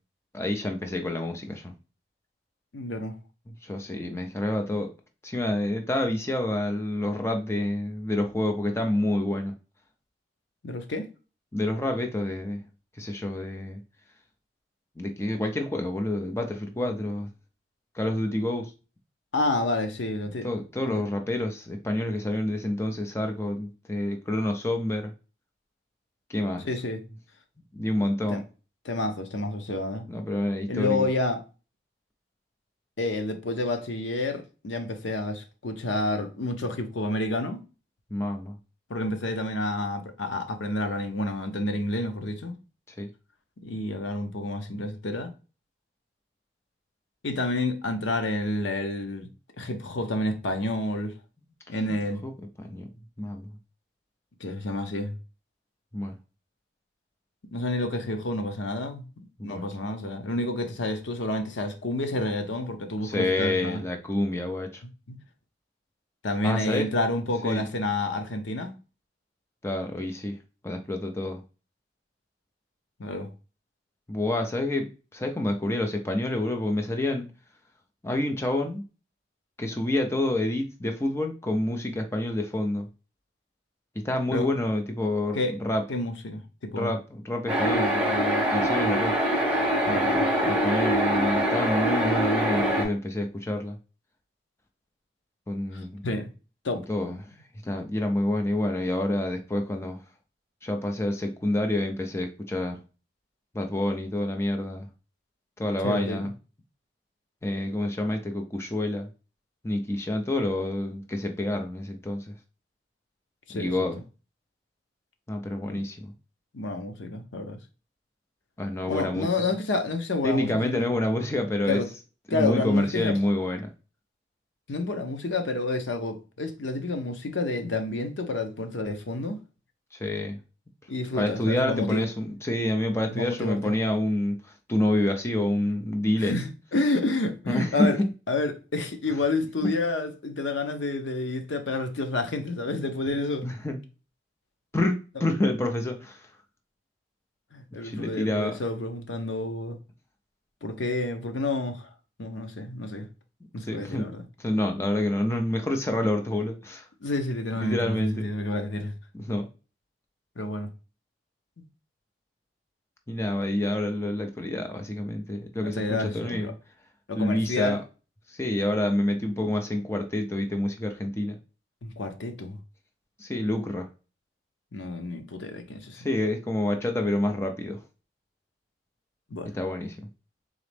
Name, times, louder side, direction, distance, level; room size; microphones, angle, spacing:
voice 1, 0.3-1.7 3.6-4.9 5.2-9.5 11.5-12.6 13.0-13.8 15.0-17.3 17.9-18.7 20.4-25.1 26.3-26.7 27.7-28.4 30.1-31.1 38.1-38.6 43.0-43.1 51.9-52.3 52.6-52.9 53.2-53.5 55.9-56.1 59.4-59.6 63.0-64.8 66.4-66.9 67.4-67.6 69.6-70.4 70.6-71.4 74.1-77.3 78.0-78.8 79.6-82.9 84.0-85.8 86.7-89.2 90.4-93.8 95.5-96.0 96.9-97.2 97.6-100.0 100.6-102.8 103.5-104.9 105.6-106.3 107.4-109.1 109.6-112.3 113.5-114.0 115.3-116.1 118.6-119.3 120.2-121.8 122.3-123.7 129.9-130.4 131.1-136.3 137.5-138.1 143.4-143.8 144.7-146.3 147.8-148.6 153.6-154.1 154.4-156.9 157.6-158.3 159.1-159.5 163.1-166.5 167.1-167.8 168.3-171.4 173.2-173.9 176.0-177.8 179.5-180.0, left 1 dB, 15° left, 0.5 m, -28 dB
voice 2, 2.7-3.2 10.6-11.1 19.3-20.5 26.6-27.0 28.3-28.4 28.8-30.0 30.7-31.4 33.0-37.6 38.9-42.6 43.6-45.3 47.2-49.3 49.6-51.1 51.7-52.2 54.4-55.2 57.5-59.0 59.4-63.8 65.1-65.2 66.2-68.7 73.0-73.3 84.3-84.5 85.3-85.6 85.9-86.9 89.8-90.3 95.7-96.3 96.6-96.9 105.8-106.2 113.5-113.7 115.7-115.8 116.5-117.6 118.9-120.9 121.7-121.9 122.3-123.2 124.7-129.4 130.9-132.0 133.1-133.7 136.2-138.0 138.3-143.5 147.5-149.8 150.6-151.9 152.2-153.1 153.5-154.2 157.0-158.9 160.4-160.7 161.6-161.7 165.6-166.5 167.1-167.8 171.8-172.6 174.7-176.1 179.3-179.5, left 2 dB, 90° left, 0.7 m, -29 dB
sound 1, 87.5-92.9, right 1 dB, 10° right, 1.8 m, -24 dB
3.9 x 3.0 x 3.3 m
head